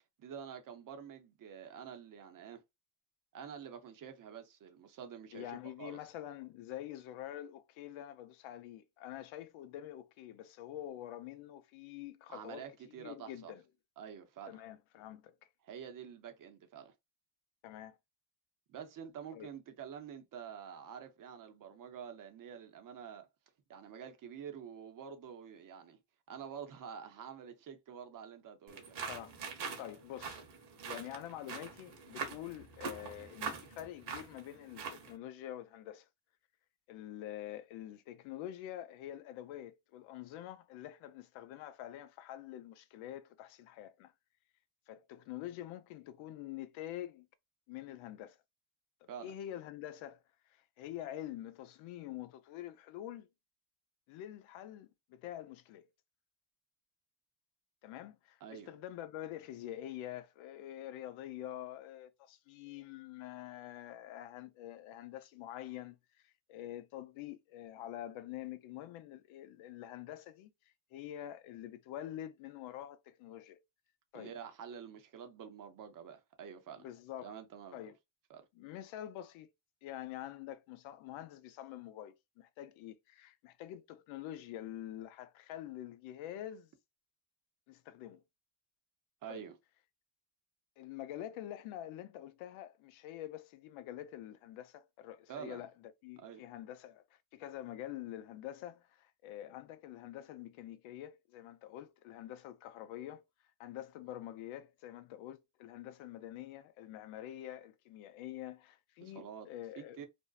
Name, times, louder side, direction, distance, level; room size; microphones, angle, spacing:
voice 1, 0.2-2.6 3.3-6.0 12.3-13.5 14.0-14.6 15.6-16.9 18.7-23.3 23.7-26.0 26.3-29.0 49.1-49.3 58.4-58.7 74.1-76.9 77.2-77.9 78.3-78.5 89.2-89.6 95.3-95.7 96.2-96.4 109.0-109.5 109.8-110.1, right 8 dB, 45° right, 0.6 m, -48 dB
voice 2, 5.3-12.7 13.0-13.6 14.5-15.4 17.6-18.0 19.3-19.5 29.1-30.4 30.9-36.1 36.9-44.1 44.9-47.3 47.7-48.4 49.0-50.2 50.5-53.3 54.1-55.9 57.8-70.5 70.9-73.6 74.1-74.3 76.8-77.3 77.7-77.9 78.5-79.5 79.8-86.7 87.7-88.2 89.3-89.5 90.8-95.7 96.0-103.2 103.6-110.1, left 12 dB, 85° left, 0.6 m, -46 dB
sound 1, 28.7-35.2, right 5 dB, 60° right, 1.0 m, -44 dB
2.6 x 2.1 x 2.3 m
cardioid pair, 115°, 47 cm